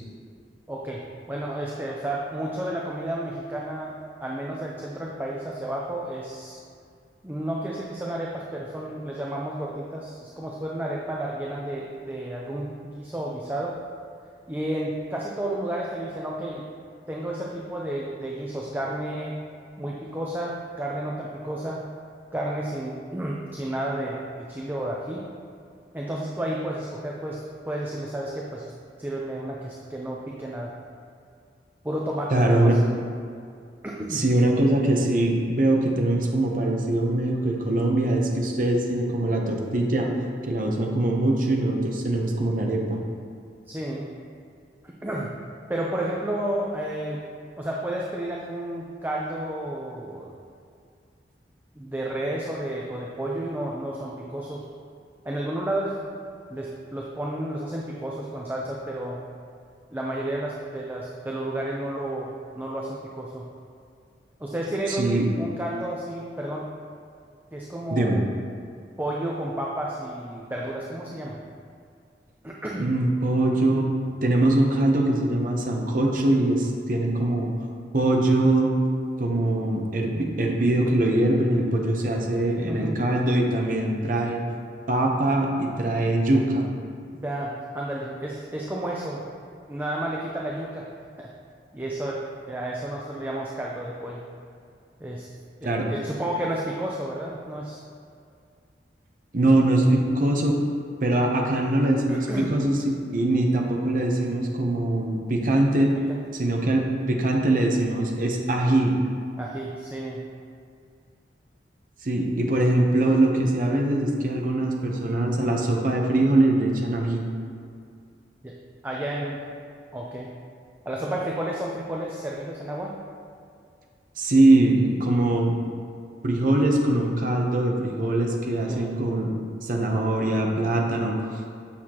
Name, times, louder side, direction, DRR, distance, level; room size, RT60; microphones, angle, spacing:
voice 1, 0.7-1.0 1.3-3.9 4.2-6.6 7.2-13.8 14.5-16.6 17.1-19.4 19.8-21.8 22.3-25.3 25.9-28.7 29.0-30.7 31.8-32.8 33.8-34.2 43.7-44.1 44.8-45.3 45.7-47.2 47.6-50.3 51.7-54.6 55.2-56.0 56.5-59.2 59.9-63.4 64.4-66.7 67.5-68.2 69.0-71.4 72.4-72.9 82.7-83.0 87.1-89.2 89.7-90.8 91.2-91.3 91.7-94.2 95.0-95.3 95.6-97.8 102.1-102.5 106.1-106.2 109.4-110.2 118.4-118.5 118.8-119.4 119.9-120.3 120.8-123.0 128.6-128.9, right 1 dB, 10° right, -3 dB, 0.5 m, -31 dB
voice 2, 32.3-32.8 34.1-40.1 40.4-43.0 64.9-65.3 67.9-68.2 72.8-73.9 74.2-77.5 77.9-78.7 79.2-84.4 84.9-86.7 95.6-95.9 99.3-100.6 101.0-105.9 106.3-106.8 107.1-108.9 112.0-117.3 124.2-125.5 126.2-129.3 129.6-131.3, right 1 dB, 50° right, 1 dB, 0.8 m, -22 dB
8.4 x 6.5 x 2.9 m, 2.3 s
head